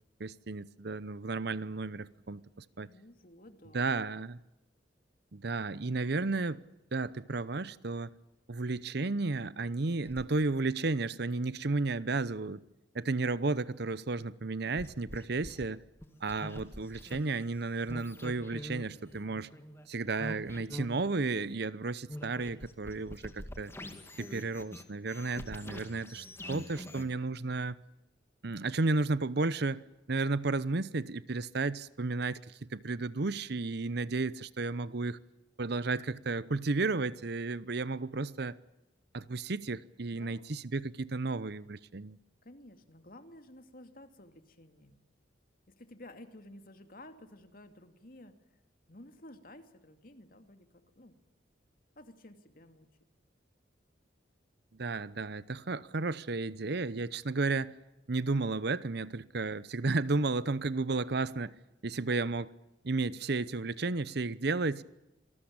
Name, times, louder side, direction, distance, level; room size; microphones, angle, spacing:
voice 1, 0.2-2.9 3.7-4.4 5.3-6.6 6.9-8.1 8.5-12.6 12.9-15.8 16.2-19.5 19.9-23.7 24.2-27.8 28.4-29.8 30.1-35.2 35.6-38.6 39.1-42.2 54.8-57.7 58.1-61.5 61.8-62.5 62.8-64.8, right 3 dB, 60° right, 0.8 m, -33 dB
voice 2, 2.8-4.0 40.1-40.5 42.4-45.0 45.7-48.3 48.9-51.2 52.0-52.9, left 1 dB, 50° left, 2.5 m, -53 dB
sound 1, 10.1-10.2 14.8-15.6 16.0-17.2 17.9-21.6 22.1-27.0, left 1 dB, 15° left, 2.2 m, -45 dB
27.0 x 19.5 x 8.8 m
head